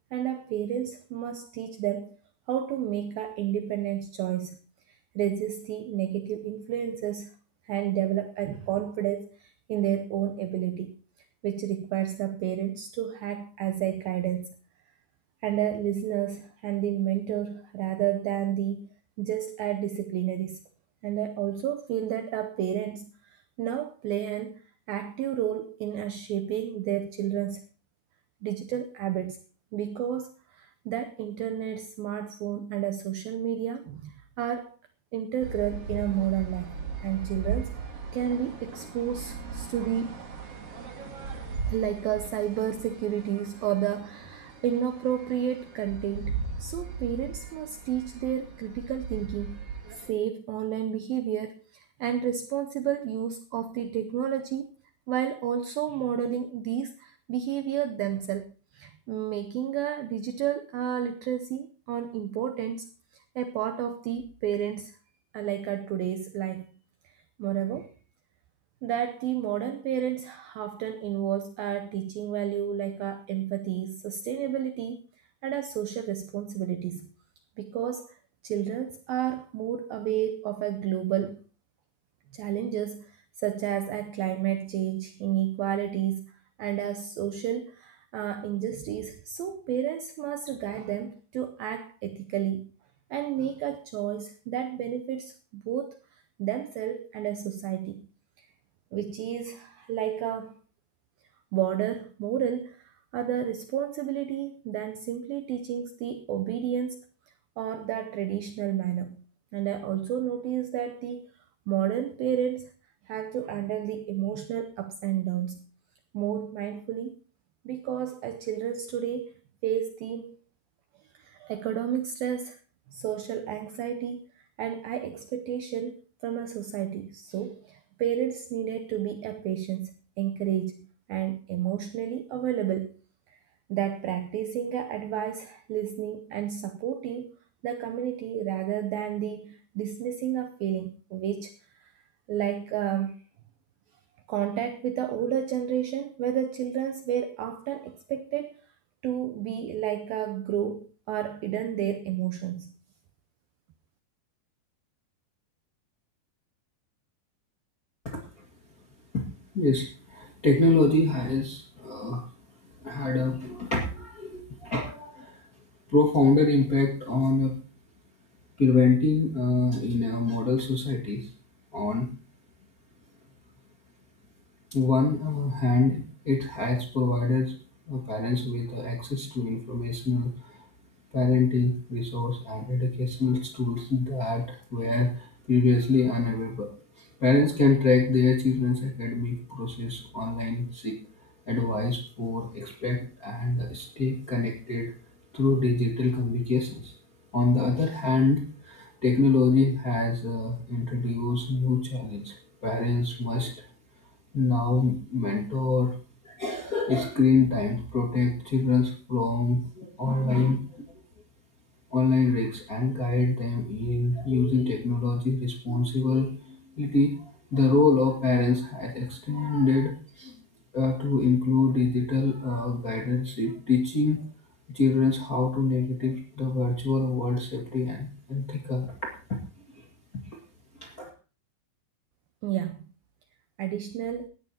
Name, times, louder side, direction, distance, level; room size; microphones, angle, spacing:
voice 1, 0.1-2.2 2.5-4.6 4.9-7.3 7.7-11.0 11.4-14.6 15.4-18.9 19.2-20.6 21.0-24.6 24.9-27.6 28.4-29.4 29.7-34.8 35.1-40.2 41.7-54.7 55.1-58.5 58.7-62.9 63.1-65.0 65.3-66.7 67.4-67.9 68.8-75.0 75.4-77.1 77.6-78.2 78.4-81.4 82.3-86.3 86.6-92.7 93.1-96.0 96.4-98.1 98.4-98.5 98.9-100.5 101.5-107.0 107.6-109.2 109.5-111.3 111.7-112.7 113.1-115.7 116.1-117.2 117.7-119.3 119.6-120.4 121.1-122.6 122.9-124.2 124.6-132.9 133.7-137.3 137.6-141.6 142.3-143.2 144.3-148.6 149.0-152.7 232.4-232.9 233.6-234.3, right 11 dB, 90° right, 2.0 m, -31 dB
street sounds in old city edinburgh, 35.4-50.1, right 5 dB, 45° right, 2.1 m, -37 dB
voice 2, 159.5-162.2 162.8-165.4 165.9-167.6 168.6-171.3 171.7-172.1 174.7-177.5 177.9-180.6 181.1-186.7 187.0-190.9 191.5-194.9 195.3-196.9 197.3-202.3 202.6-203.5 204.3-205.9 206.2-211.0 211.9-220.3 220.7-224.2 224.7-228.9 229.3-229.4 230.8-231.1, left 3 dB, 65° left, 0.8 m, -25 dB
19.0 x 13.0 x 2.9 m
omnidirectional pair, 5.2 m